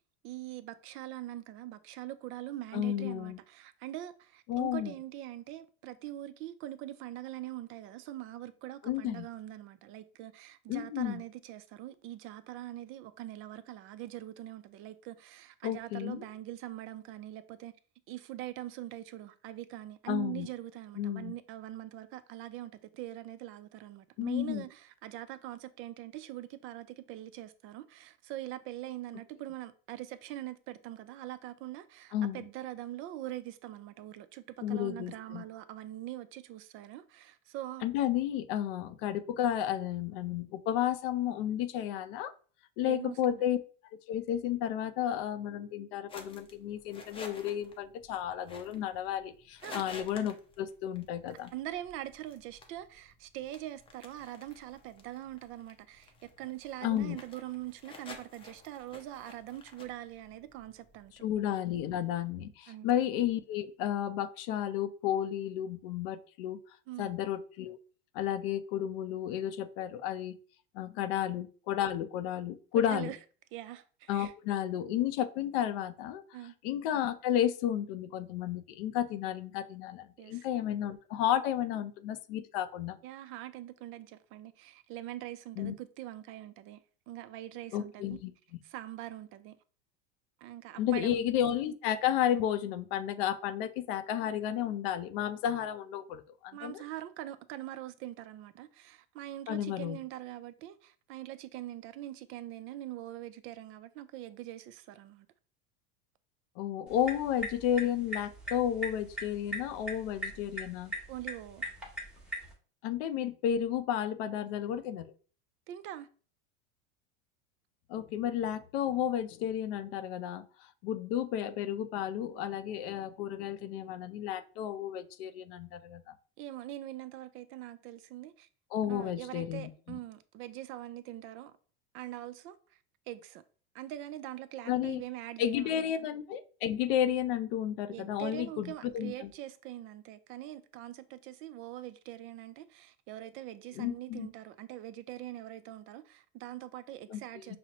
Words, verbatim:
ఈ భక్షాలు అన్నాను కదా! భక్షాలు, కుడాలు మ్యాండేటరీ అనమాట. అవునవును. అండ్ ఓహ్! ఇంకోటేంటి అంటే ప్రతి ఊరికి కొన్ని కొన్ని పండగలనేవి ఉంటాయి గదా! సో, మా ఊరికి కూడా ఒక ఉంటాయి. పండగ ఉందనమాట. లైక్ జాతర హుహు. అనేది చేస్తారు. ఈ జాతర అనేది ఒక నెల వరకు అలాగే జరుగుతూనే ఉంటది. లైక్ ఆ ఓకే. జాతరలో బ్యాంగిల్స్ అమ్మడం కానీ, లేకపోతే ఈ ఫుడ్ ఐటెమ్స్ ఉంటాయి చూడు అవి కానీ, అన్నీ అవును. జరుగుతాయనమాట. హ్మ్. వన్ ఆహ్, ఒక మంత్ వరకు అలాగే ఉంటది. తేరనేది లాగుతారనమాట. మెయిన్ హుహు. ఆ జాతర కాన్సెప్ట్ ఏంటి అంటే శివుడికి, పార్వతికి పెళ్లి చేస్తారు. సో, ఇలా పెళ్లయిందన్నట్టు ఇప్పుడు ఓకే. మనం ఆ రిసెప్షన్ అనేది పెడతాం కదా! అలా కాకుండా ఆ అవును. పెద్ద రథంలో ఊరేగిస్తామనమాట ఊర్లో. చుట్టుపక్కల ఉన్న ఊరేగిస్తారు. గ్రామాలు అవన్నీ వచ్చి చూస్తారు. సో అంటే అది ఆహ్, కడుపుగా అదే ఐ మీన్ ఉపవాసం ఉండి చేయాలా? లేకపోతే ఉపవాసం అది చేసేసిన తర్వాత ఆహ్, మనం తింటారా? కొంతమంది తినేసి ఎందుకంటే ఊరేగింపు అంటే చాలా దూరం నడవాలి. కాళ్ళు గూడా నొప్పులొస్తూ ఉంటాయి కదా! అందరేం నడచరు. జస్ట్ స్టే చేస్తారు. ఆ రథం చాలా పెద్దగా ఉంటదనమాట. ఎక్కడి నుంచి లాగినా, అవును. ఎంత దూరం నుంచున్నా కనపడతది. జస్ట్ ఆ రోజు ఆ రథం చూడాలి అనేది కాన్సెప్ట్ అంతే. చూడాలి రథాన్ని. అంతే. మరి ఈ ఆహ్, భక్షాలు, పోలీలు, బొబ్బట్లు, హ్మ్. సద్దరొట్లు, అలాగే కుడుములు ఏదో చెప్పారు. అది ఆహ్, కడాలు, కొడాలు, కొడాలు, కుడాలు. కుడాలు. యాహ్! ఆకురాలు ఇన్ని చెప్పిన తర్వాత ఆ! ఇంకా ఆకలేస్తూ ఉంటుంది కొంతమందికి. ఇంకా తినాలి, ఇంకా తినాలంటే. యెస్. ఇంకా ఏమైనా ఉంటుందా? హాట్ ఏమైనా ఉంటుందా స్వీట్ కాకుండా? యాహ్! హాట్ ఎందుకుండదు జెప్పండి. లెమన్ రైస్ ఉంటది, హ్మ్. గుత్తి వంకాయ ఉంటది, ఇంగా వైట్ రైస్ ఓకే. ఉంటది, సాంబార్ ఉంటది, ఇంకా అంటే ఇది అప్పడం. ఇది ఓన్లీ శాకాహారి భోజనం. పండగ ఆ పండగకి శాకాహారిగానే ఉండాలి. మాంసాహారం ఉండకూడదు. అంతేనా? మాంసాహారం కను కనుమ రోజు తింటారనమాట. మా ఇంట్లో కనుమ చికెన్ రోజు. తింటారు గాబట్టి, మా ఇంట్లో చికెన్ తింటారు. నేను చికెన్ తినను. నేను ఓవో వెజిటేరియన్ గాబట్టి నాకు ఎగ్ చేసి ఇస్తారనమాట. ఓహ్! Ovo vegetarian, lacto Ovo వెజిటేరియనా? Ovo వెజిటేరియనా? Only Ovo. అంటే మీరు పెరుగు, పాలు పదార్థాలు గూడా తినరు. తింటా. ఓకే. మరి లాక్టో ఓవో వెజిటేరియన్ అంటారు గదా! గుడ్డు, పె పెరుగు, పాలు అలాగే ఆహ్, కూరగాయలు తినే వాళ్ళని లాక్టో ఓవో వెజిటేరియన్ అంటారు గదా! ఏమో నేను విన్నంత వరకైతే నాకు తెలిసింది ఓవో ఆహ్, ఎవరైతే వెజిటేరియన్. హ్మ్. వెజ్జీస్ అవన్నీ తింటారో అండ్ ఆల్సో ఎగ్స్. అంతేగాని దాంట్లోకి లాక్టో మరి ఇవేమి యాడ్ జేయమనమాట. ఎగిటేరియన్ అంటే? ఎగిటేరియన్ అంటూ ఉంటారు కదా! ఓన్లీ ఎగ్‌టేరియన్ ఊకే మ గుడ్లు క్రియేట్ తింటాం. చేసుకయిందంతే. కానీ కాన్సెప్ట్ వచ్చేసి ఓవో వెజిటేరియన్ అంటే ఎవరైతే వెజ్జీస్ అన్నీ ఓకే. తింటారో అంటే వెజిటేరియన్ ఎవరైతే ఉంటారో దాంతో పాటు ఎగ్స్ యాడ్ ఓకే. చేస్తారు.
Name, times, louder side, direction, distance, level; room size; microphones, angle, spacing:
voice 1, 0.2-17.8 18.1-37.9 42.8-43.4 49.6-49.8 51.3-61.3 62.7-62.9 66.9-67.1 72.7-73.2 73.5-74.3 76.3-76.5 80.2-80.5 83.0-88.2 88.6-89.6 90.4-91.3 96.5-105.3 111.1-111.7 115.7-116.1 126.4-128.5 128.9-131.5 131.9-132.8 133.1-133.4 133.7-135.8 137.9-147.6, right 14 dB, 45° right, 0.4 m, -43 dB
voice 2, 2.7-3.4 4.5-4.9 8.8-9.3 10.7-11.2 15.6-16.2 20.1-20.5 21.0-21.3 24.2-24.6 32.1-32.4 34.6-35.4 37.8-42.3 42.8-43.6 44.1-51.5 56.8-57.2 61.2-66.6 67.0-67.8 68.1-70.4 70.7-73.1 74.1-76.2 76.6-83.0 85.6-85.7 87.7-88.3 90.8-96.8 99.5-100.0 106.6-110.9 112.8-115.1 117.9-120.5 120.8-126.1 128.7-130.0 134.7-135.0 135.4-139.3 143.8-144.3 147.1-147.6, left 10 dB, 65° left, 0.5 m, -32 dB
Walking on Gravel, 46.1-61.4, left 3 dB, 20° left, 0.6 m, -52 dB
sound 1, 106.9-112.5, right 1 dB, 5° right, 1.1 m, -41 dB
5.8 x 2.0 x 2.9 m
supercardioid pair, 130°, 29 cm